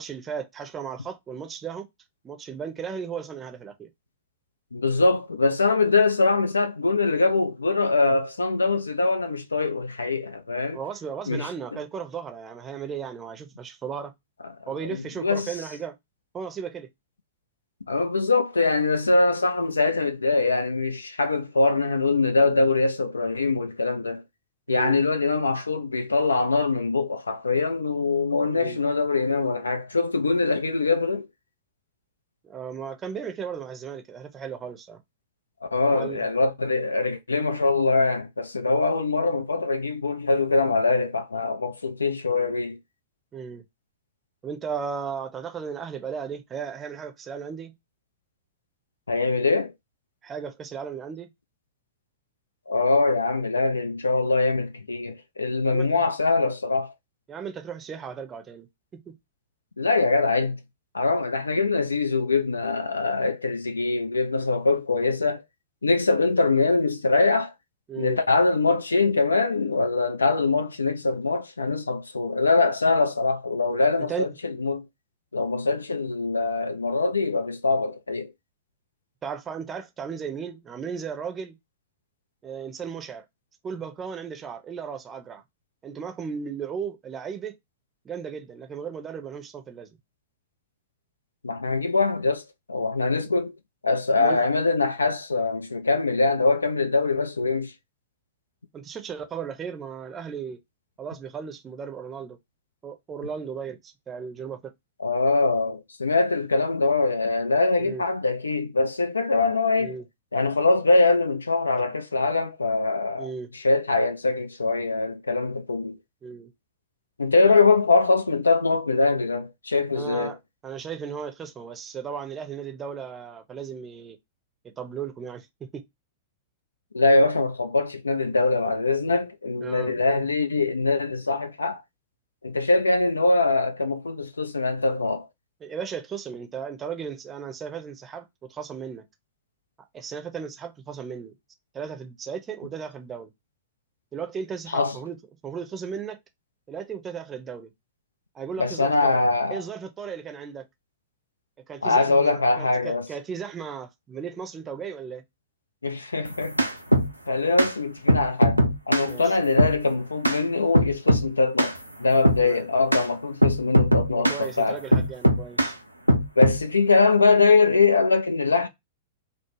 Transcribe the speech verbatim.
اللي فات حشكره مع الخط، والماتش ده اهو ماتش البنك الاهلي هو صانع الهدف الاخير. بالظبط. بس انا متضايق الصراحه من ساعه الجون اللي جابه بره آه في سان داونز ده، وانا مش طايقه الحقيقه، فاهم؟ هو غصب غصب مش عنه، كانت كوره في ظهره، يعني هيعمل ايه يعني؟ هو هيشوف هيشوف في ظهره، هو بيلف يشوف الكوره فين راح يجيبها، هو نصيبه كده. اه بالظبط يعني. بس انا صراحه من ساعتها متضايق، يعني مش حابب حوار ان احنا نقول ان ده دوري ياسر ابراهيم والكلام ده. يعني الواد امام عاشور بيطلع نار من بقه حرفيا، وما قلناش ان هو دوري امام ولا حاجه. شفت الجون الاخير اللي جابه ده؟ آه ما كان بيعمل كده برضه مع الزمالك، اهدافه حلوه خالص صراحه. اه يعني الواد رجليه ما شاء الله يعني. بس ده هو اول مره من فتره يجيب جول حلو كده مع الاهلي، فاحنا مبسوطين شويه بيه. امم طب انت تعتقد ان الاهلي بقى دي هي- هيعمل حاجه في كاس العالم للانديه؟ هيعمل ايه؟ حاجه في كاس العالم للانديه؟ اه يا عم الاهلي ان شاء الله يعمل كتير، يا عم انت المجموعه سهله الصراحه. يا عم انت تروح السياحه وهترجع تاني. لا يا جدع انت حرام، ده احنا جبنا زيزو وجبنا تريزيجيه وجبنا صفقات كويسه، نكسب انتر ميامي مستريح، امم نتعادل ماتشين كمان ولا نتعادل ماتش نكسب ماتش، هنصعد بسهوله. لا لا سهله الصراحه. ولو الاهلي ما انت صعدش الم... لو ما صعدش ال- المره دي يبقى بيستعبط الحقيقه. انت عارف انت عارف انتوا عاملين زي مين؟ عاملين زي الراجل، آه، انسان مشعر في كل مكان عنده شعر الا راسه اجرع. انتوا معاكم لعوب لعيبه جامده جدا، لكن من غير مدرب ما لهمش صنف اللازم. ما احنا هنجيب واحد يا اسطى، هو احنا هنسكت؟ بس ما انت عماد النحاس مش مكمل يعني، ده هو كمل الدوري بس ويمشي. انت شفتش الخبر الاخير؟ ما الاهلي خلاص بيخلص في مدرب اورلاندو اورلاندو بايرتس بتاع الجنوب افريقيا. اه سمعت الكلام ده. يعني لا انا هجيب امم حد اكيد، بس الفكره بقى ان هو ايه، امم يعني خلاص بقى اقل من شهر على كاس العالم، امم فمش هيلحق ينسجم شويه الكلام ده كله. امم انت ايه رايك بقى في حوار خصم التلات نقط من الاهلي ده؟ شايفه ازاي؟ انا انا شايف ان هو يتخصموا، بس طبعا الاهلي نادي الدوله فلازم ي- يطبلوا لكم يعني. لا يا باشا ما تخبطش في نادي الدوله بعد اذنك. النادي اه الاهلي النادي صاحب حق. انت شايف يعني ان هو كان المفروض يتخصم يعني تلات نقط؟ يا باشا يتخصم. انت انت راجل انس- انا السنه اللي فاتت انسحبت واتخصم منك، السنه اللي فاتت انا انسحبت واتخصم مني ثلاثه في ساعتها وثلاثه اخر الدوري. دلوقتي انت انسحبت، حصل. المفروض المفروض يتخصم منك ثلاثه وثلاثه اخر الدوري. هيقول لك في بس ظرف طارئ. ايه انا الظرف الطارئ اللي كان عندك؟ كانت في عايز زحمه اقول في لك على كانت حاجه كانت كانت بس. في زحمه في مدينه نصر انت وجاي ولا ايه؟ خلينا بس متفقين على حاجه. انا مقتنع ماشي ان الاهلي كان المفروض منه يتخصم تلات نقط، ده مبدئيا. اه كان المفروض يتخصم منه تلات نقط كويس، انت فعلا. راجل حاج يعني كويس. بس في كلام بقى داير ايه، قال لك ان الاهلي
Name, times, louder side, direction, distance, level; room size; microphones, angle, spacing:
voice 1, 0.0-1.9 2.2-3.9 10.7-14.1 14.7-15.9 16.3-16.9 24.7-25.0 28.5-28.8 32.4-35.0 35.8-36.3 43.3-43.6 44.4-47.7 50.2-51.3 55.7-56.0 57.3-58.7 58.9-59.2 67.9-68.2 74.1-74.3 79.2-81.6 82.4-83.2 83.6-85.4 85.8-87.6 88.0-89.9 94.2-94.4 98.7-100.6 101.0-102.4 102.8-104.7 107.8-108.0 109.8-110.0 113.2-113.5 116.2-116.5 119.9-120.4 120.6-124.2 124.8-125.8 129.6-129.9 135.6-139.0 139.9-141.3 141.7-143.3 144.1-145.2 145.4-146.2 146.7-147.7 148.3-149.2 149.5-150.7 151.7-155.2 159.1-159.4 162.4-162.6 164.1-165.7, right 6 dB, 20° right, 0.6 m, -35 dB
voice 2, 4.7-10.8 11.3-11.5 14.8-15.5 17.9-24.2 24.7-31.3 35.7-42.8 49.1-49.7 52.7-56.9 59.8-60.6 60.9-65.4 65.8-67.5 68.0-74.8 75.3-78.3 91.4-92.4 92.7-93.5 93.8-97.7 105.0-110.0 110.3-113.3 113.5-116.0 117.2-120.3 126.9-131.8 132.4-135.3 144.7-145.0 148.6-149.6 151.8-153.1 155.8-156.6 157.3-164.8 166.4-168.7, left 3 dB, 75° left, 0.4 m, -23 dB
sound 1, 156.3-157.1 157.6-157.7 158.1-159.1 159.6-159.8 160.2-160.4 160.7-161.3 161.6-161.8 162.2-162.4 162.9-163.1 163.4-164.4 164.9-165.7 166.1-166.6, equal, 90° right, 0.4 m, -20 dB
2.4 x 2.0 x 3.0 m
figure-of-eight pair, 100°, 0 cm